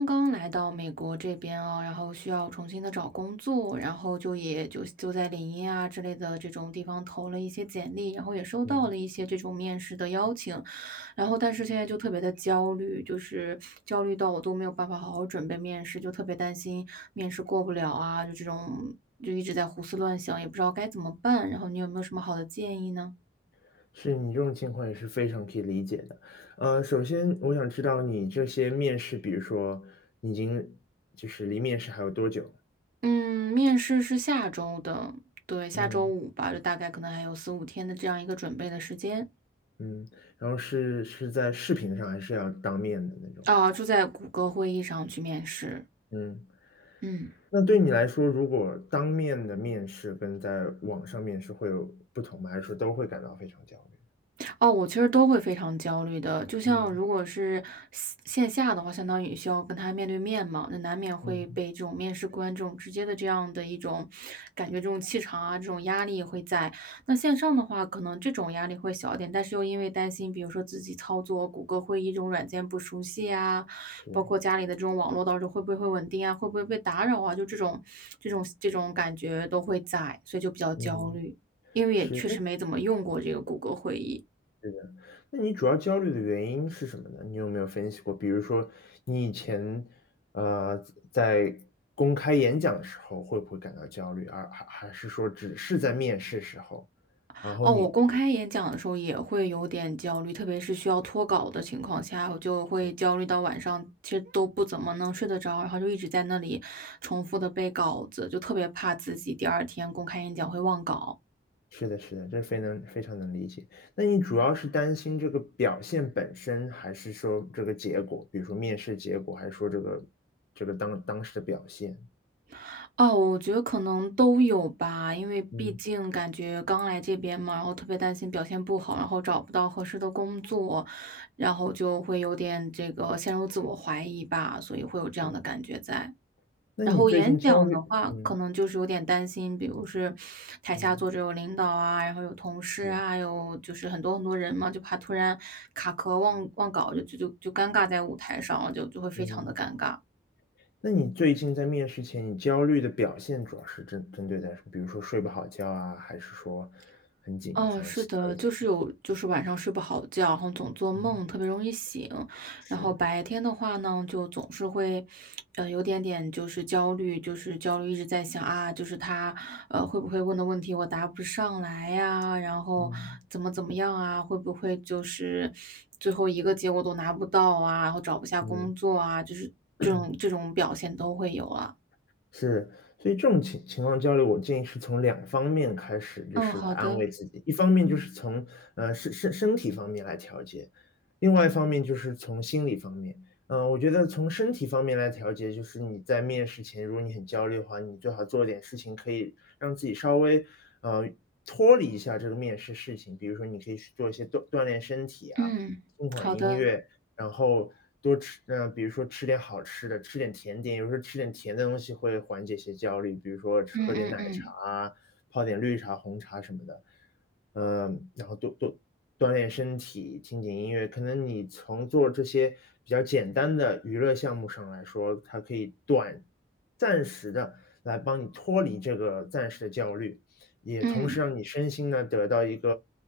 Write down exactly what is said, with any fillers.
刚刚来到美国这边啊，然后需要重新的找工作，然后就也就就在领英啊之类的这种地方投了一些简历，然后也收到了一些这种面试的邀请，然后但是现在就特别的焦虑，就是焦虑到我都没有办法好好准备面试，就特别担心面试过不了啊，就这种就一直在胡思乱想，也不知道该怎么办，然后你有没有什么好的建议呢？是你这种情况也是非常可以理解的。呃，首先我想知道你这些面试，比如说你已经就是离面试还有多久？嗯，面试是下周的，对，下周嗯五吧，就大概可能还有四五天的这样一个准备的时间。嗯，然后是是在视频上还是要当面的那种？啊，就在谷歌会议上去面试。嗯，嗯。那对你来说，如果当面的面试跟在网上面试会有不同吗？还是说都会感到非常焦虑？哦，我其实都会非常焦虑的。就像嗯如果是线线下的话，相当于需要跟他面对面嘛，那难免会嗯被这种面试官这种直接的这样的一种感觉，这种气场啊，这种压力会在。那线上的话，可能这种压力会小一点，但是又因为担心，比如说自己操作谷歌会议这种软件不熟悉啊，包是，括家里的这种网络到时候会不会会稳定啊，会不会被打扰啊，就这种这种这种感觉都会在，所以就比较焦嗯，虑。因为也是，哎，确实没怎么用过这个谷歌会议。是的。那你主要焦虑的原因是什么呢？你有没有分析过？比如说你以前，呃，在公开演讲的时候会不会感到焦虑，而还还是说只是在面试时候，然后哦，我你公开演讲的时候也会有点焦虑，特别是需要脱稿的情况下，我就会焦虑到晚上，其实都不怎么能睡得着，然后就一直在那里重复的背稿子，就特别怕自己第二天公开演讲会忘稿。是的是的，这非能非常能理解。那你主要是担心这个表现本身，还是说这个结果，比如说面试结果，还是说这个这个当当时的表现？哦，我觉得可能都有吧，因为毕嗯，竟感觉刚来这边嘛，然后特别担心表现不好，然后找不到合适的工作，然后就会有点这个陷入自我怀疑吧，所以会有这样的感觉在。然后那你最近焦虑演讲的话，可嗯，能就是有点担心，比如是台下嗯，坐着有领导啊，然后有同事是。啊，有就是很多很多人嘛，就怕突然卡壳忘忘稿，就就就就尴尬在舞台上了，就就会非常的嗯。尴尬。那你最近在面试前，你焦虑的表现主要是针针对在什么？比如说睡不好觉啊，还是说很紧哦，张，是的，其他的？就是有就是晚上睡不好觉，然后总做梦，嗯，特别容易醒。然后是，白天的话呢，就总是会，呃，有点点就是焦虑，就是焦虑一直在想啊，就是他，呃，会不会问的问题我答不上来呀，然后嗯，怎么怎么样啊，会不会就是最后一个结果都拿不到啊，然后找不下工嗯，作啊，就是这种这种表现都会有啊。是。所以这种情情况焦虑，我建议是从两方面开始，就嗯，是来好的，安慰自己。一方面就是从，呃，身身身体方面来调节，另外一方面就是从心理方面。嗯，我觉得从身体方面来调节，就是你在面试前，如果你很焦虑的话，你最好做点事情，可以让自己稍微，呃，脱离一下这个面试事情。比如说你可以去做一些锻锻炼身体啊，嗯，听会儿好的，音乐，然后多吃呃，比如说吃点好吃的，吃点甜点，有时候吃点甜的东西会缓解一些焦虑，比如说嗯喝点奶茶嗯嗯。啊，泡点绿茶、红茶什么的。嗯，然后多多锻炼身体，听点音乐，可能你从做这些比较简单的娱乐项目上来说，它可以短暂时的来帮你脱离这个暂时的焦虑，也同时嗯。让你身心呢得到一个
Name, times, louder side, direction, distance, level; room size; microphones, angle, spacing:
voice 1, 0.0-18.9 19.2-23.1 33.0-35.1 35.5-39.2 43.4-45.8 47.0-47.3 54.4-81.3 81.7-84.2 97.3-111.1 122.5-136.1 136.9-150.0 157.5-179.5 179.8-181.7 186.4-187.0 205.4-205.8 206.2-206.6 213.7-214.5 230.8-231.2, right 3 dB, 50° right, 0.5 m, -29 dB
voice 2, 24.0-30.0 30.2-30.7 31.2-32.5 35.7-36.0 39.8-43.4 46.1-46.4 47.5-53.5 56.6-56.9 61.2-61.4 74.1-74.2 80.8-81.1 82.1-82.4 84.6-89.9 90.3-90.8 91.1-91.6 92.0-96.8 97.4-97.9 102.8-102.9 111.7-120.1 120.6-122.0 125.5-125.8 135.2-135.3 136.8-137.8 138.1-138.3 140.7-140.9 142.8-143.0 149.2-149.5 150.8-156.8 157.3-157.9 158.2-158.4 160.9-161.1 162.8-162.9 172.8-173.1 178.4-178.7 179.8-180.0 182.3-190.7 191.2-193.2 193.5-199.3 199.6-200.6 200.8-201.1 201.5-205.5 206.0-206.8 207.2-207.7 208.0-214.9 215.3-216.8 217.5-218.7 219.2-222.6 222.9-226.2 226.8-227.6 227.9-230.2 230.7-232.7, left 3 dB, 50° left, 0.3 m, -29 dB
2.3 x 2.0 x 2.8 m
head